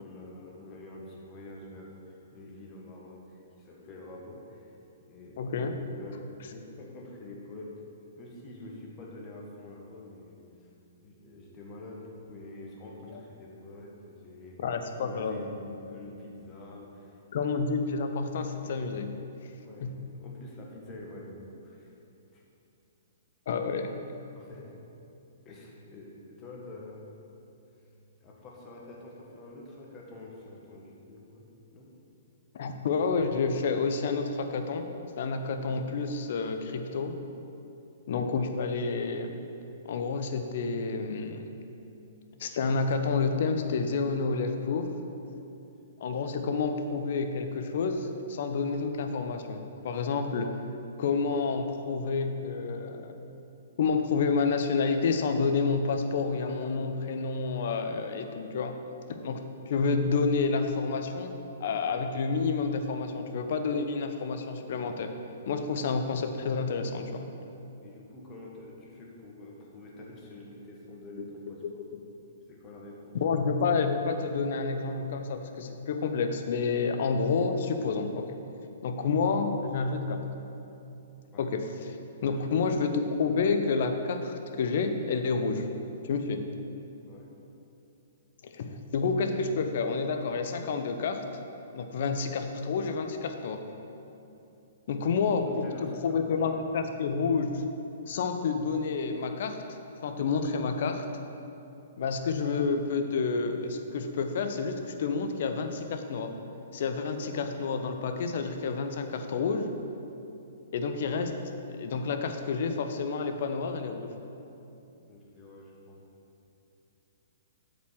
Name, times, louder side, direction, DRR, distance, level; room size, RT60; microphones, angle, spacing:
voice 1, 0.0-7.8 8.2-10.7 11.0-14.6 15.0-15.6 15.9-17.5 19.6-21.9 22.3-22.4 24.3-24.7 25.4-27.1 28.2-31.9 67.8-71.9 72.5-73.2 81.3-81.5 82.2-82.5 87.1-87.3 95.0-96.5 115.1-116.0, left 1 dB, 25° left, -2 dB, 1.6 m, -46 dB
voice 2, 5.4-5.7 13.1-13.2 14.6-15.4 17.3-19.5 19.8-20.0 23.5-24.0 32.5-34.9 35.2-37.2 38.1-39.3 39.8-41.6 42.4-44.9 46.0-50.5 51.0-53.3 53.8-58.7 59.2-61.3 61.6-65.1 65.5-67.4 71.6-71.7 73.2-78.4 78.8-80.2 81.4-81.7 82.2-85.7 86.0-86.5 88.4-91.2 91.7-93.6 94.9-95.7 96.0-97.6 98.1-99.6 100.0-101.0 102.0-106.3 106.7-109.7 110.7-114.1, left 4 dB, 55° left, 7 dB, 0.7 m, -29 dB
8.1 x 5.2 x 6.1 m, 2.8 s
figure-of-eight pair, 115°, 0 cm